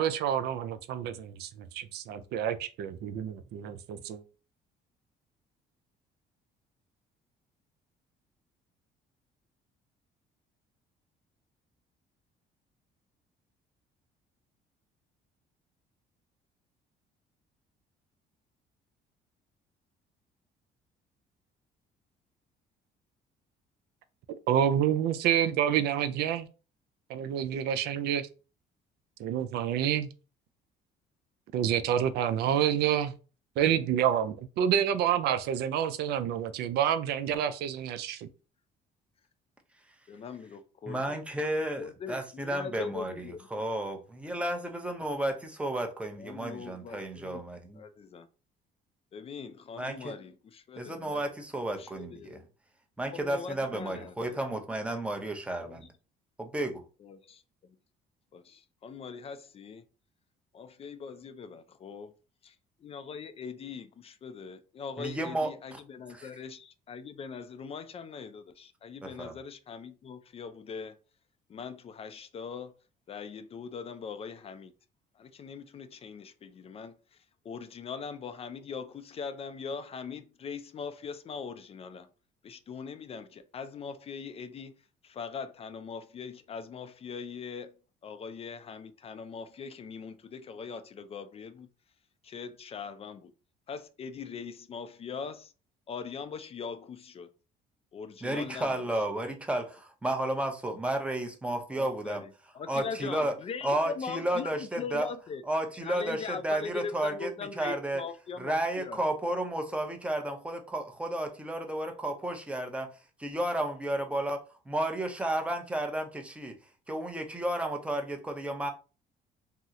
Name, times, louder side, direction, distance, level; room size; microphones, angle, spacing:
voice 1, 0.0-4.2 24.5-26.5 27.1-28.3 29.2-30.1 31.5-33.1 33.6-38.3, right 9 dB, 75° right, 0.4 m, -28 dB
voice 2, 40.1-41.2 41.8-43.5 46.2-47.4 47.7-48.3 49.1-51.2 51.8-52.5 53.1-54.4 55.6-55.8 57.0-57.4 58.3-59.8 60.5-62.1 62.4-62.5 62.8-71.0 71.5-72.7 73.1-74.7 75.2-77.2 77.4-82.1 82.4-84.8 85.0-87.7 88.0-91.7 92.2-93.3 93.7-95.5 95.9-97.3 97.9-98.7 101.8-102.3 102.5-105.4 105.8-109.0, left 5 dB, 35° left, 0.3 m, -41 dB
voice 3, 40.9-47.8 49.8-50.1 50.8-52.4 53.0-55.9 56.4-56.8 65.0-65.8 66.1-66.3 69.0-69.4 98.2-102.2 102.7-103.3 103.6-105.1 105.5-107.3 107.6-108.0 108.4-112.9 113.2-116.6 116.9-118.7, right 1 dB, 5° right, 0.6 m, -32 dB
2.8 x 2.0 x 3.6 m
cardioid pair, 110°, 17 cm